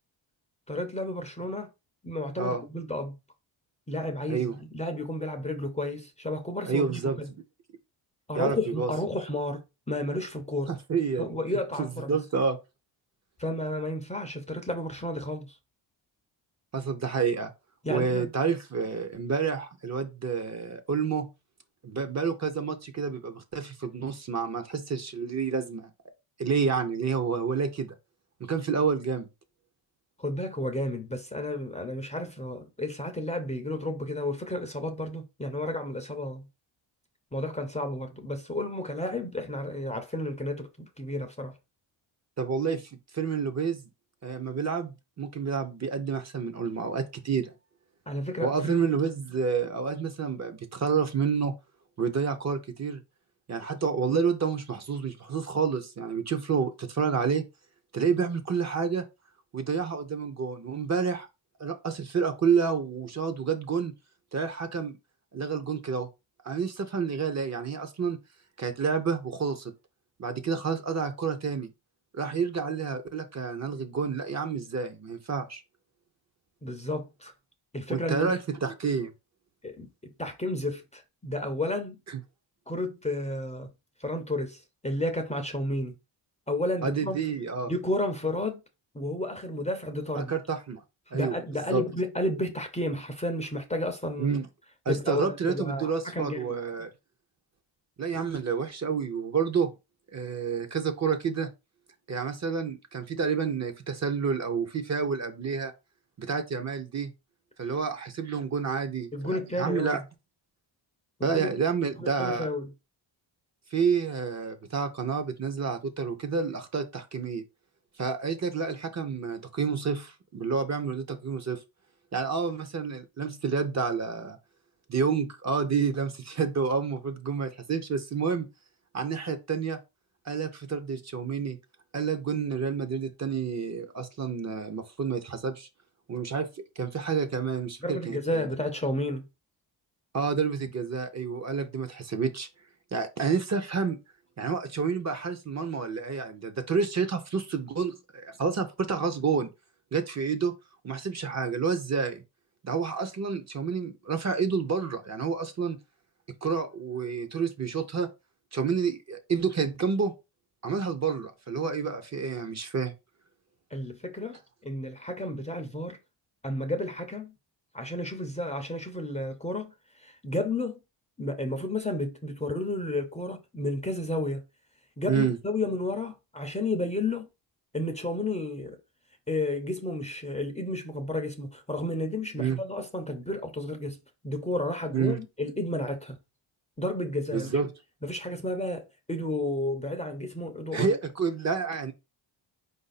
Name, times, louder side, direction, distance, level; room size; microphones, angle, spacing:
voice 1, 0.7-1.7 2.0-3.2 3.9-7.3 8.3-10.7 11.2-12.2 13.4-15.6 17.8-18.3 30.2-36.5 37.3-41.5 48.1-48.8 76.6-77.3 77.7-78.4 79.6-82.0 82.7-83.7 84.0-86.0 86.5-87.2 87.7-88.6 88.9-90.3 91.1-94.4 94.9-96.6 109.1-110.0 111.2-111.5 112.0-112.7 137.8-139.2 163.7-166.0 166.4-167.3 167.7-169.7 170.0-170.8 171.2-174.4 175.0-177.3 177.7-178.8 179.3-184.0 184.2-186.2 186.8-187.5 188.0-191.0, left 1 dB, 15° left, 0.6 m, -32 dB
voice 2, 6.7-7.2 8.4-8.9 10.7-11.4 11.8-12.6 16.7-17.5 17.9-21.3 21.8-25.9 26.4-27.9 28.4-29.3 42.4-43.8 44.2-47.5 48.4-51.5 52.0-53.0 53.5-57.4 57.9-59.0 59.5-61.3 61.6-63.9 64.3-65.0 65.3-66.1 66.4-68.2 68.6-69.7 70.2-71.7 72.1-75.6 77.9-79.1 86.8-87.7 90.1-90.8 91.1-91.4 91.6-91.8 94.2-94.5 94.9-96.9 98.0-99.7 100.1-101.5 102.1-105.7 106.2-107.1 107.6-110.0 111.2-112.5 113.7-117.4 118.0-121.6 122.1-124.4 124.9-128.5 128.9-129.8 130.3-131.6 131.9-135.7 136.1-136.5 136.8-138.4 140.1-142.5 142.9-144.0 144.4-149.5 149.9-150.5 150.8-152.2 152.6-155.8 156.4-158.1 158.5-160.1 160.6-162.9 175.1-175.4 182.4-182.6 184.9-185.2 187.3-187.7 190.7-191.9, right 5 dB, 35° right, 0.7 m, -29 dB
4.5 x 2.6 x 4.0 m
cardioid pair, 115°, 47 cm